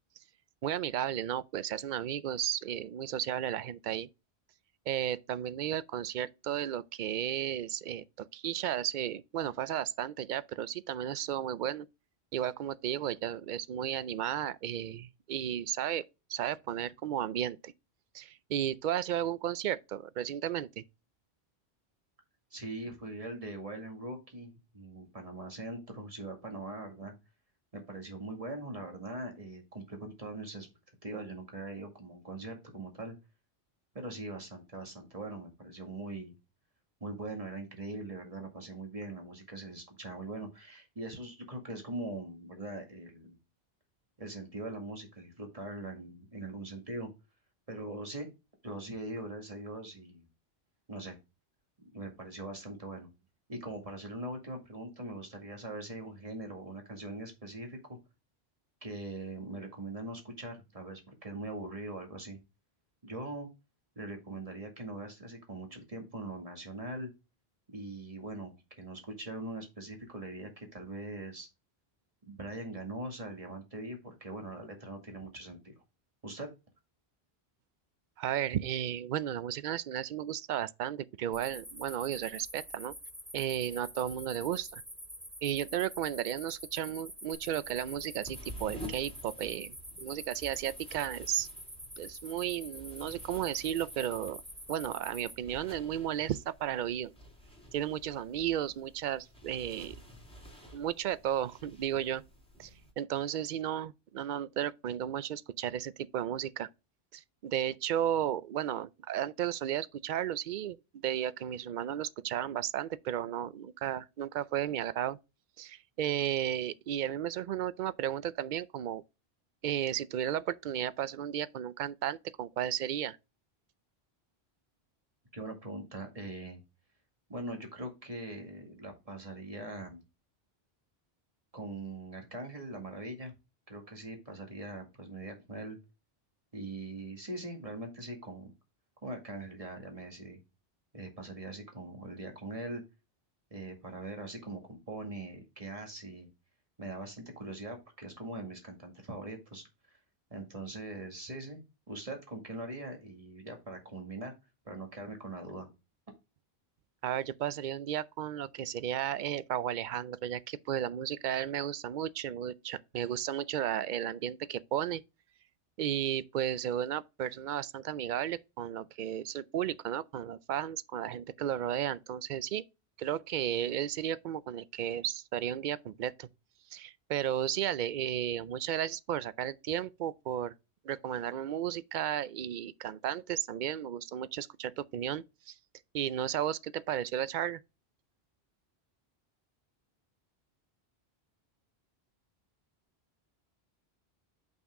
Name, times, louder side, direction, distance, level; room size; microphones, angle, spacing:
voice 1, 0.6-4.1 4.9-11.9 12.3-16.0 16.3-17.7 18.1-20.8 78.2-82.9 83.3-84.8 85.4-91.5 92.0-94.4 94.7-97.1 97.7-100.0 100.7-102.2 102.6-102.7 103.0-106.7 107.1-115.2 115.6-119.0 119.6-123.2 157.0-165.0 165.8-172.6 173.0-176.3 176.7-180.5 180.8-185.5 185.9-187.6, right 10 dB, 60° right, 0.6 m, -34 dB
voice 2, 22.5-27.1 27.7-30.7 31.0-33.2 33.9-36.3 37.0-43.4 44.2-47.1 47.7-48.3 48.6-50.3 50.9-51.2 51.9-53.1 53.5-58.0 58.8-62.4 63.0-63.5 64.0-67.1 67.7-71.5 72.2-75.7 76.2-76.5 125.3-126.6 127.3-130.0 131.5-133.3 133.7-135.8 136.5-138.5 139.0-140.4 140.9-142.8 143.5-146.3 146.8-150.0 150.3-151.6 151.9-154.3 154.7-155.7, right 2 dB, 35° right, 2.2 m, -42 dB
sound 1, 81.3-95.3, equal, 15° right, 2.4 m, -47 dB
sound 2, 87.3-102.9, left 1 dB, 5° left, 2.4 m, -51 dB
6.5 x 5.7 x 3.7 m
omnidirectional pair, 1.1 m